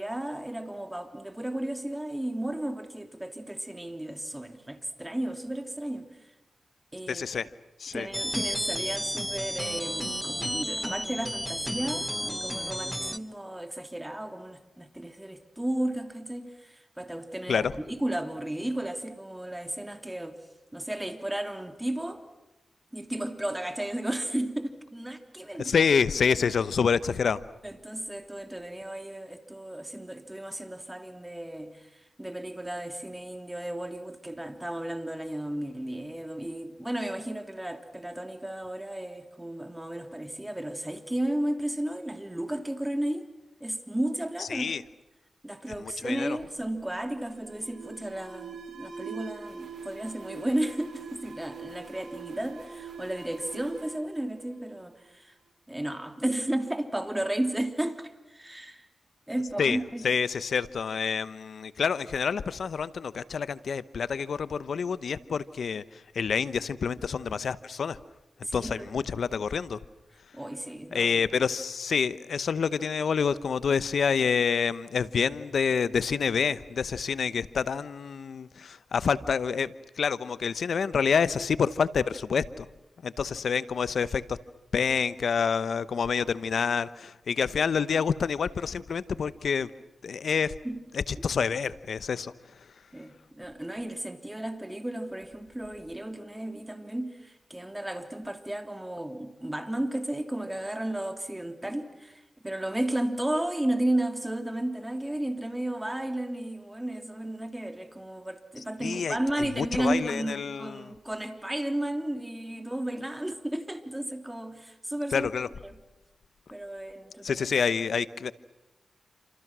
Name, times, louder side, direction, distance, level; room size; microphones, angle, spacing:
voice 1, 0.0-6.1 6.9-7.2 7.9-20.4 20.7-22.2 22.9-25.7 27.6-43.3 43.6-44.7 45.4-55.3 55.7-58.8 59.3-60.0 68.4-68.9 70.3-71.2 90.6-90.9 92.9-115.3 115.6-115.7 116.5-117.4, right 1 dB, 15° right, 3.2 m, -33 dB
voice 2, 7.1-7.5 7.8-8.1 17.5-17.7 25.6-27.4 44.4-44.8 45.8-46.4 59.6-59.8 60.0-68.0 68.5-69.8 70.9-82.7 83.0-84.4 84.7-89.7 90.0-90.6 90.9-92.7 108.6-110.9 115.1-115.5 117.2-118.3, left 6 dB, 75° left, 0.9 m, -28 dB
sound 1, 8.1-13.2, equal, 5° left, 1.0 m, -32 dB
Alarm, 46.4-55.0, right 5 dB, 80° right, 6.5 m, -44 dB
28.5 x 26.5 x 6.2 m
cardioid pair, 45°, 0 cm